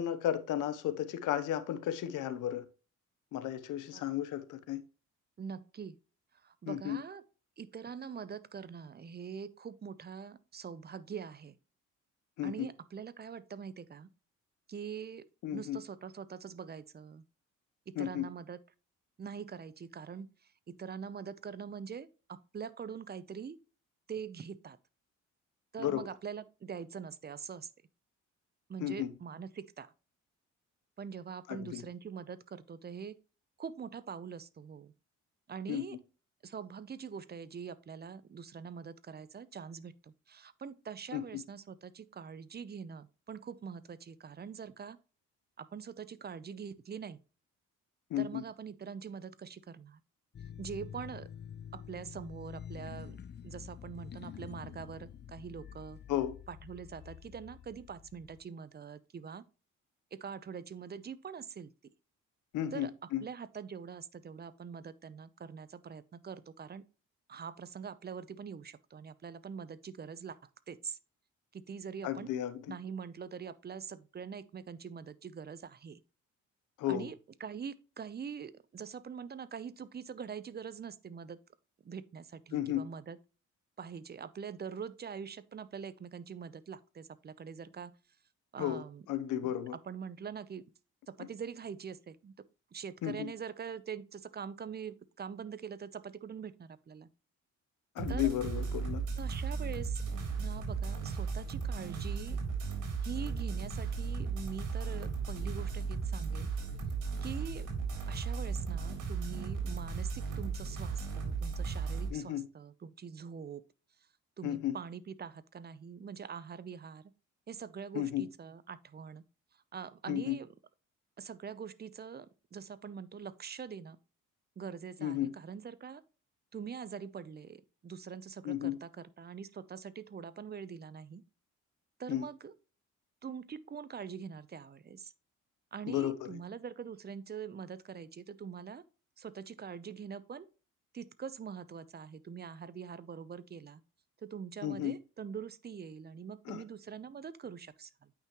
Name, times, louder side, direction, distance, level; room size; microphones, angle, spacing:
voice 1, 0.0-2.6 3.3-4.8 6.7-7.0 12.4-12.7 15.4-15.8 18.0-18.3 25.8-26.0 28.8-29.1 31.5-31.8 35.7-35.9 41.1-41.4 48.1-48.4 56.1-56.4 62.5-63.2 72.0-72.7 76.8-77.1 82.5-82.9 88.6-89.8 93.0-93.3 97.9-99.0 112.1-112.5 114.4-114.8 117.9-118.2 120.1-120.4 125.0-125.3 128.4-128.8 132.1-132.3 135.9-136.4 144.6-145.0 146.5-146.6, left 12 dB, 85° left, 0.9 m, -34 dB
voice 2, 5.4-6.0 6.4-7.2 7.6-11.6 12.4-14.1 14.7-15.3 15.5-17.2 17.9-18.6 19.2-20.3 20.7-23.6 24.1-24.8 25.7-27.7 28.7-29.9 31.0-33.2 33.6-34.9 35.5-36.0 36.4-45.0 45.6-47.2 48.2-50.0 50.6-51.3 51.7-53.2 53.4-56.0 56.5-59.4 60.1-61.7 62.7-62.9 63.2-66.8 67.3-70.4 70.7-71.0 71.5-72.3 72.7-76.0 76.9-81.4 81.8-83.2 83.8-88.0 88.5-89.0 89.4-89.5 89.8-90.6 91.1-92.4 92.7-97.1 98.1-98.3 99.2-100.0 100.4-102.4 103.0-106.5 107.2-107.7 108.1-113.6 114.4-117.0 117.5-119.2 119.7-120.5 121.2-124.0 124.6-126.0 126.5-131.2 132.0-132.5 133.2-135.1 135.7-138.8 139.2-140.5 140.9-143.8 144.2-148.1, right 6 dB, 35° right, 0.7 m, -44 dB
sound 1, 50.3-58.4, left 8 dB, 35° left, 0.5 m, -48 dB
sound 2, 98.0-112.1, right 5 dB, 75° right, 3.3 m, -36 dB
8.8 x 5.8 x 3.0 m
cardioid pair, 90°, 30 cm